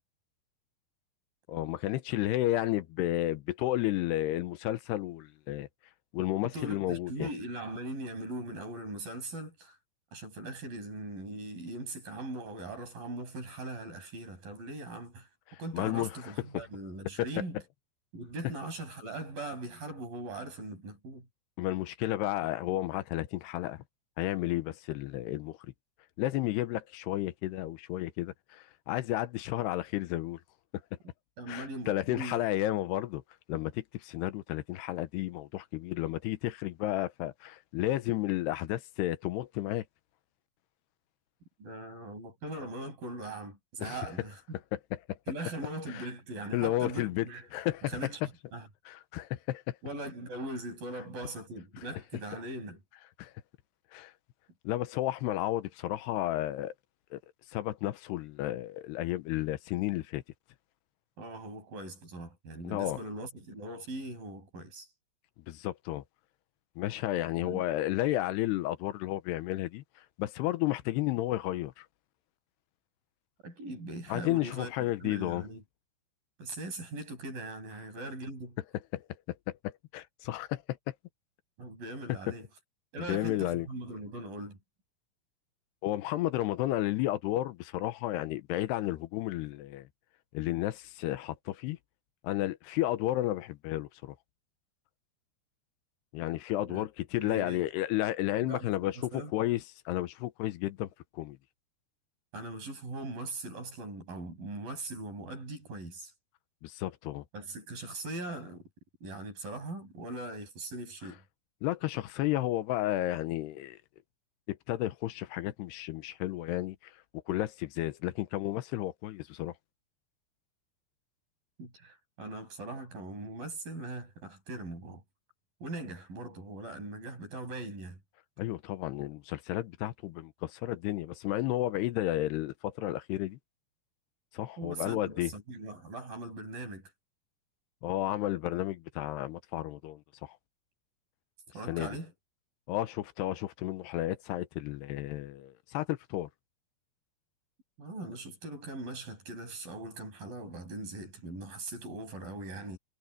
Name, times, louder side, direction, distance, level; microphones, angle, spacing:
voice 1, 1.5-5.7 6.1-7.3 15.5-16.3 17.2-17.4 21.6-23.8 24.2-25.6 26.2-30.4 31.5-33.2 33.5-39.9 43.8-44.0 44.7-45.2 45.9-46.1 46.5-47.3 47.5-47.9 48.9-49.8 53.2-53.3 53.9-54.1 54.6-56.7 57.1-57.2 57.5-60.2 62.6-63.0 65.5-66.0 66.8-69.8 70.2-71.9 74.1-75.4 78.9-79.0 79.6-80.9 83.1-83.7 85.8-89.9 90.3-91.8 92.2-94.2 96.1-100.9 101.1-101.4 106.6-107.2 111.6-113.8 114.5-116.9 117.3-119.5 128.4-133.4 134.3-135.3 137.8-140.0 140.3-140.4 141.7-141.9 142.7-146.3, left 15 dB, 85° left, 3.0 m, -32 dB
voice 2, 6.4-9.8 10.1-15.3 15.6-17.6 18.1-21.3 31.4-32.4 41.6-44.6 45.3-47.5 47.8-48.7 49.8-52.8 61.2-64.9 67.4-67.6 73.4-75.6 76.4-78.6 81.6-82.5 82.9-84.6 96.7-96.9 97.2-97.6 98.4-99.3 102.3-106.1 107.3-108.7 109.0-111.2 121.6-125.0 125.6-128.0 134.6-136.9 141.5-142.1 147.8-152.8, right 2 dB, 55° right, 8.2 m, -40 dB
omnidirectional pair, 4.7 m